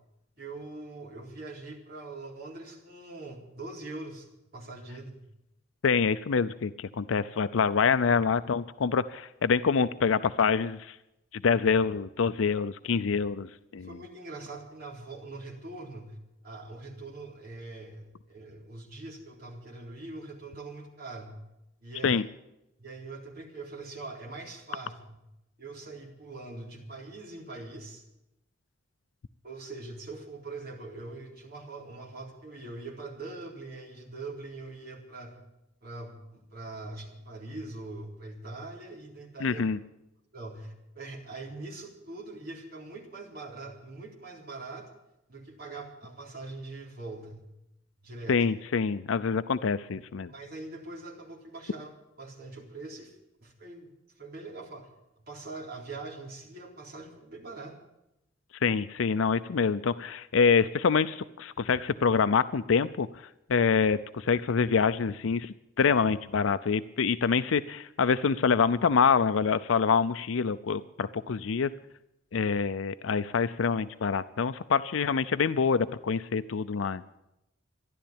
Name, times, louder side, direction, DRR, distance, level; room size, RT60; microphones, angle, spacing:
voice 1, 0.4-4.3 4.5-5.2 13.8-16.2 16.4-21.4 21.8-22.2 22.8-25.2 25.6-28.0 29.4-35.4 35.8-39.6 40.3-44.9 45.3-47.4 48.0-48.5 50.3-53.1 53.4-53.9 54.2-54.9 55.2-57.8, right 2 dB, 50° right, -2 dB, 3.9 m, -42 dB
voice 2, 5.8-10.9 11.4-13.9 22.0-22.2 39.4-39.8 48.3-50.3 58.6-63.1 63.5-71.7 72.3-77.0, left 5 dB, 90° left, 13 dB, 0.5 m, -26 dB
13.5 x 11.5 x 8.7 m, 0.87 s
head